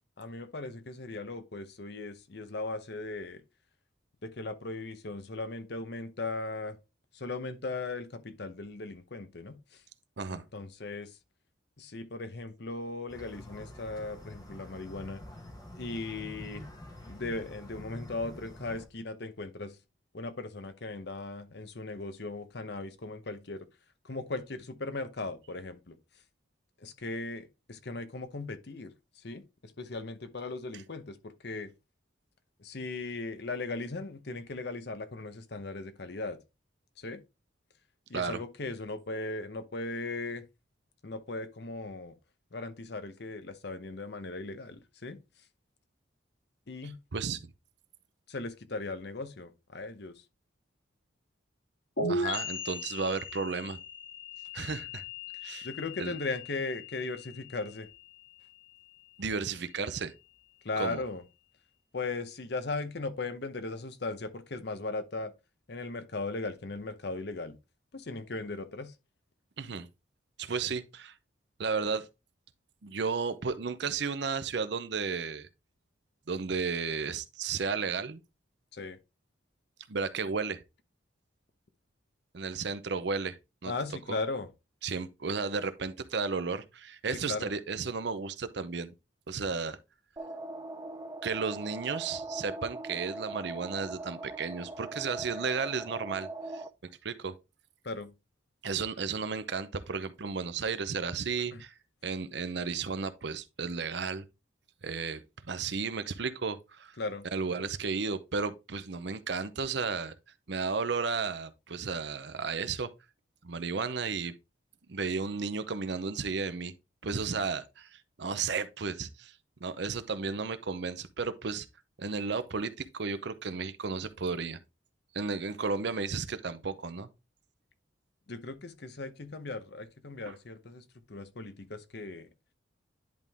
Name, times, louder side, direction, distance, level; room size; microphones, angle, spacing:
voice 1, 0.2-3.4 4.2-6.8 7.1-9.8 10.3-11.1 11.8-15.2 15.8-16.7 17.1-19.8 20.1-23.7 24.0-26.0 26.8-28.9 29.2-31.7 32.6-36.4 37.0-37.2 38.1-40.4 41.0-42.1 42.5-45.2 46.7-47.0 48.3-50.1 55.6-57.9 60.6-61.2 61.9-65.3 65.7-67.6 67.9-68.9 78.7-79.0 83.6-84.5 87.3-87.5 97.8-98.1 101.5-101.6 107.0-107.3 128.3-132.3, left 3 dB, 55° left, 0.8 m, -38 dB
sound 1, 13.1-18.9, left 1 dB, 20° left, 1.3 m, -47 dB
voice 2, 46.8-47.5 52.1-53.8 54.5-55.0 55.4-55.7 56.0-56.1 59.2-60.1 60.8-61.0 69.6-69.9 70.4-71.1 71.6-72.1 72.8-75.5 76.3-78.2 79.9-80.6 82.3-83.7 84.1-84.2 84.8-88.9 89.3-89.8 91.2-96.6 97.0-97.3 98.6-101.7 102.0-104.3 104.8-107.0 107.3-110.1 110.5-112.9 113.4-114.3 114.9-116.7 117.0-119.3 119.6-121.7 122.0-124.6 125.1-127.1 130.3-130.4, right 5 dB, 60° right, 0.6 m, -33 dB
sound 2, 52.0-59.5, left 2 dB, 85° left, 5.1 m, -38 dB
sound 3, 90.2-96.7, right 2 dB, 20° right, 0.4 m, -41 dB
10.5 x 3.7 x 3.5 m
head